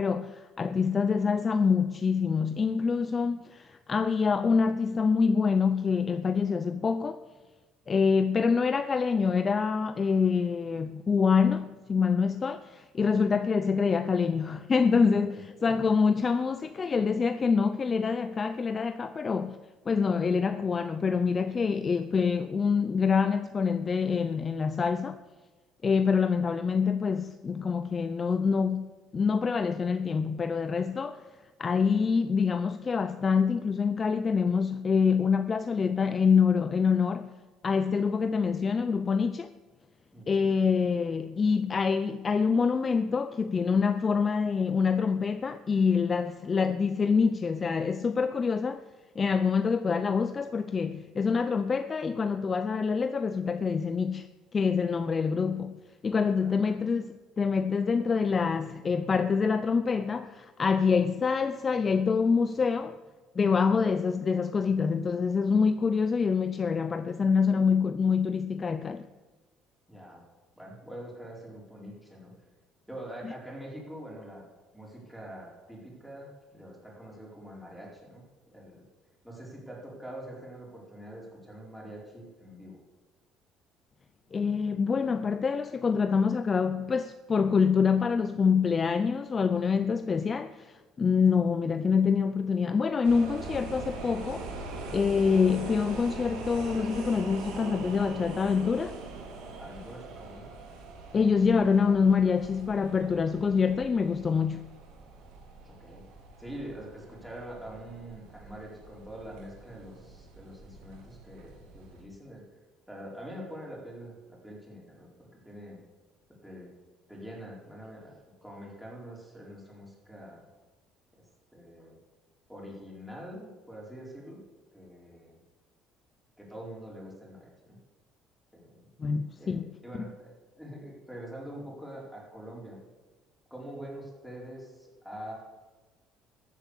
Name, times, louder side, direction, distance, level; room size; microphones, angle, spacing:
voice 1, 0.0-7.2 7.9-19.6 19.9-25.2 25.8-31.3 31.6-37.3 37.6-39.5 40.3-48.8 49.2-54.3 54.5-55.8 56.0-63.0 63.4-69.0 84.3-94.5 94.9-98.9 101.1-104.7 129.0-129.7, left 5 dB, 30° left, 0.6 m, -26 dB
voice 2, 15.1-15.9 40.1-40.5 56.3-56.8 69.9-70.2 70.6-72.3 72.9-74.5 74.7-78.8 79.2-82.8 99.6-100.5 105.6-106.0 106.4-112.4 112.9-115.8 116.4-116.7 117.1-120.5 121.5-122.0 122.5-124.4 124.7-125.4 126.4-127.8 128.5-128.8 129.4-130.3 130.6-132.8 133.5-135.3, equal, ahead, 4.8 m, -45 dB
sound 1, 93.0-112.0, right 3 dB, 85° right, 3.6 m, -42 dB
14.0 x 8.4 x 8.3 m
cardioid pair, 125°, 0 cm